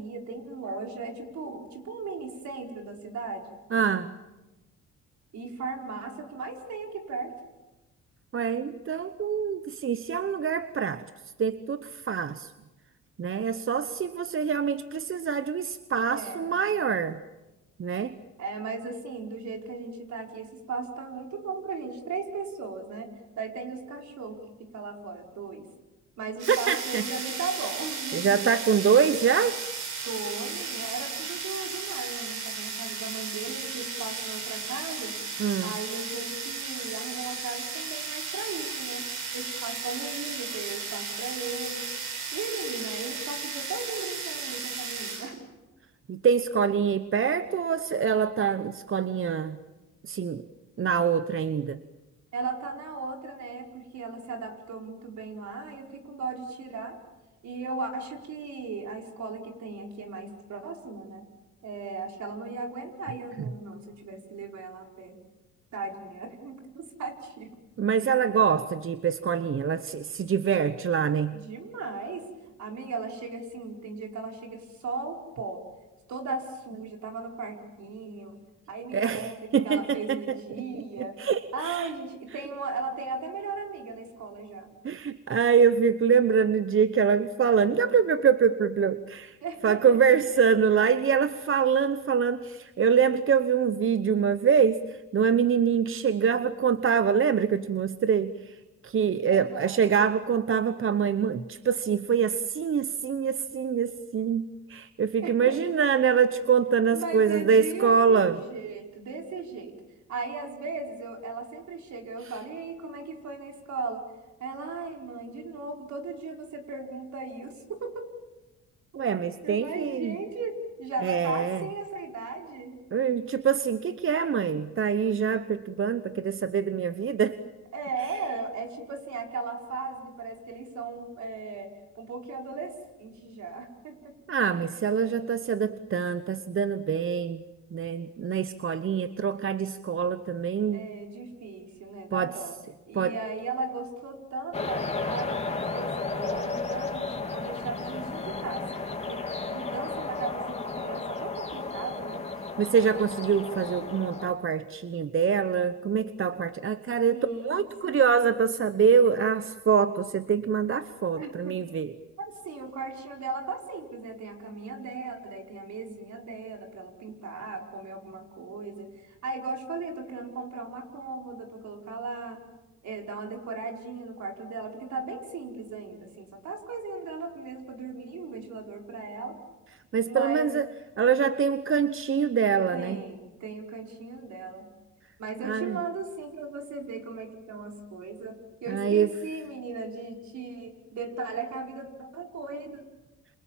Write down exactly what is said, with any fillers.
aqui, tem loja, é tipo, tipo um mini centro da cidade. Ah. E farmácia, o que mais tem aqui perto. Ué, então, assim, se é um lugar prático, se tem tudo fácil, né? É só se você realmente precisar de um espaço é. maior, né? É, mas assim, do jeito que a gente tá aqui, esse espaço tá muito bom pra gente. Três pessoas, né? Daí tem os cachorros que ficam lá fora, dois. Mas o espaço também tá bom. Já tá com dois já? Tô, era tudo demais, né? A gente tava na casa da mãe dele, esse espaço na outra casa. Hum. Aí a gente arrumou uma casa também mais pra isso, né? Esse espaço pra menino, ter espaço pra ele. E menina, ele tá ficando todo brincando nessa menina. E tem escolinha aí perto ou ela tá escolinha, assim, na outra ainda? Ela tá na outra, né? Porque ela se adaptou muito bem lá, eu fico com dó de tirar. E eu acho que a escola que tem aqui é mais próxima, né? É, acho que ela não ia aguentar ir andando, não, se eu tivesse que levar ela a pé. Tadinha, ela é muito cansativa. Mas ela gosta de ir pra escolinha, ela se, se diverte lá, né? Demais. Amiga, ela chega assim, tem dia que ela chega só o pó. Toda suja, tava no parquinho, aí me conta o que ela fez no dia. Ai, gente, tem uma, ela tem até melhor amiga na escola já. Ai, eu fico lembrando o dia que ela me falando, conversando lá, e ela falando, falando. Eu lembro que eu vi um vídeo uma vez, de uma menininha que chegava, contava, lembra que eu te mostrei? Que é, chegava, contava pra mãe, mãe, tipo assim, foi assim, assim, assim, assim. Eu fico imaginando ela te contando as Mas coisas é da escola. Desse jeito, desse jeito. Aí, às vezes, eu, ela sempre chega, eu falo, e aí, como é que foi na escola? Ela, ai, mãe, de novo, todo dia você pergunta isso. Ué, mas tem mas, que... gente, já é... tá assim essa idade. Tipo assim, o que que é, mãe? Tá aí já perturbando pra querer saber da minha vida? É, é tipo assim, aquela fase que parece que eles são é, um pouquinho adolescentes já. Ah, mas se ela já tá se adaptando, tá se dando bem, né, na escolinha, trocar de escola também... É difícil, né? Pode ser. Pode... E aí ela gostou tanto... Mas você já conseguiu fazer, montar o quartinho dela? Como é que tá o quartinho? Ah, cara, eu tô muito curiosa para saber as fotos. Você tem que mandar foto para mim ver. Assim, o quartinho dela tá simples, né? Tem a caminha dela, daí tem a mesinha dela para ela pintar, comer alguma coisa. Aí, igual eu te falei, eu tô querendo comprar uma cômoda para colocar lá, é, dar uma decoradinha no quarto dela, porque tá bem simples ainda, assim. Só tá as coisinhas dela mesmo para dormir, um ventilador para ela. Mas pelo Mas, menos ela já tem um cantinho dela, tem, né? Tem o cantinho dela. Mas eu Ai. te mando sim pra você ver como é que estão as coisas. Eu Ai, esqueci, eu... menina, de te detalhar que a vida tá doida.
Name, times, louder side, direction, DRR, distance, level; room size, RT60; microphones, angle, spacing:
voice 1, 0.0-3.6 5.3-7.3 16.1-16.6 18.4-25.7 26.2-28.4 30.0-35.1 35.6-39.1 39.3-41.8 42.3-45.4 52.3-57.0 57.4-61.3 61.6-65.2 65.7-67.5 71.3-72.3 72.6-75.6 76.1-78.4 78.7-81.2 81.5-84.8 89.4-90.2 99.3-99.8 105.2-105.6 106.9-109.7 110.1-114.0 114.4-118.1 118.9-119.1 119.4-122.8 127.7-134.1 140.7-142.6 142.9-152.2 157.1-158.2 161.2-161.5 162.2-172.4 172.8-179.4 180.1-180.5 182.7-184.7 185.2-192.8, right 4 dB, 65° right, 3 dB, 4.9 m, -37 dB
voice 2, 3.7-4.1 8.3-11.0 11.4-12.5 13.2-17.2 17.8-18.1 26.5-27.0 28.1-29.6 35.4-35.7 46.1-49.6 50.0-50.4 50.8-51.8 67.8-71.4 78.9-80.4 80.7-81.9 84.8-89.4 89.6-98.6 98.8-108.4 119.0-120.2 121.0-121.6 122.9-127.4 134.3-137.4 137.7-140.9 142.1-142.3 142.9-143.2 152.6-161.9 179.9-180.7 181.0-183.0 185.4-185.8 188.7-189.1, right 7 dB, 45° right, 12 dB, 1.0 m, -25 dB
sound 1, 26.4-45.4, right 5 dB, 90° right, 5.0 m, -35 dB
sound 2, 144.5-154.3, left 3 dB, 20° left, 2.7 m, -33 dB
28.5 x 27.5 x 7.4 m, 1.1 s
cardioid pair, 90°, 30 cm